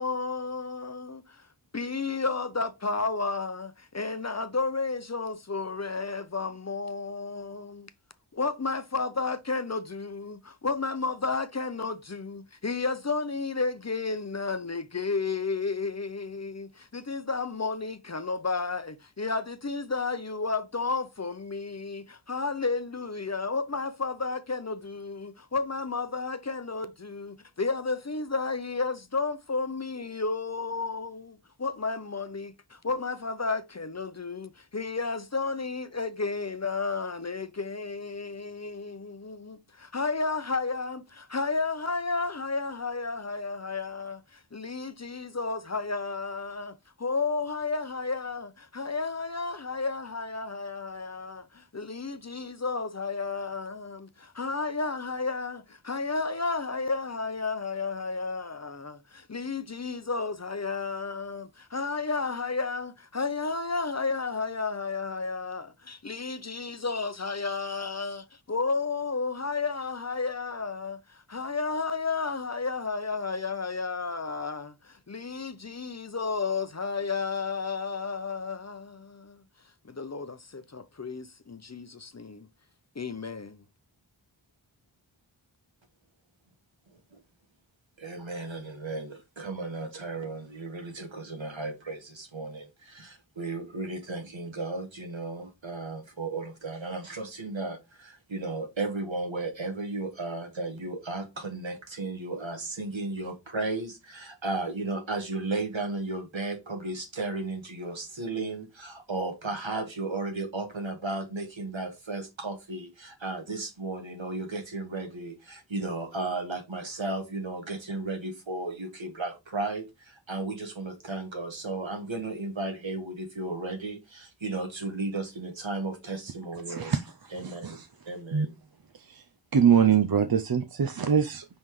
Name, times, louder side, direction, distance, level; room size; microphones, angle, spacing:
voice 1, 0.0-1.5 1.7-7.9 8.3-79.4 79.8-82.5 83.0-83.6, left 4 dB, 35° left, 0.6 m, -32 dB
voice 2, 88.0-127.0 127.3-127.8 128.0-128.6, right 2 dB, 80° right, 1.5 m, -34 dB
voice 3, 127.4-127.9 128.3-128.5 129.0-129.2 129.5-131.5, right 7 dB, 50° right, 0.6 m, -23 dB
5.5 x 5.4 x 3.1 m
wide cardioid pair, 40°, 46 cm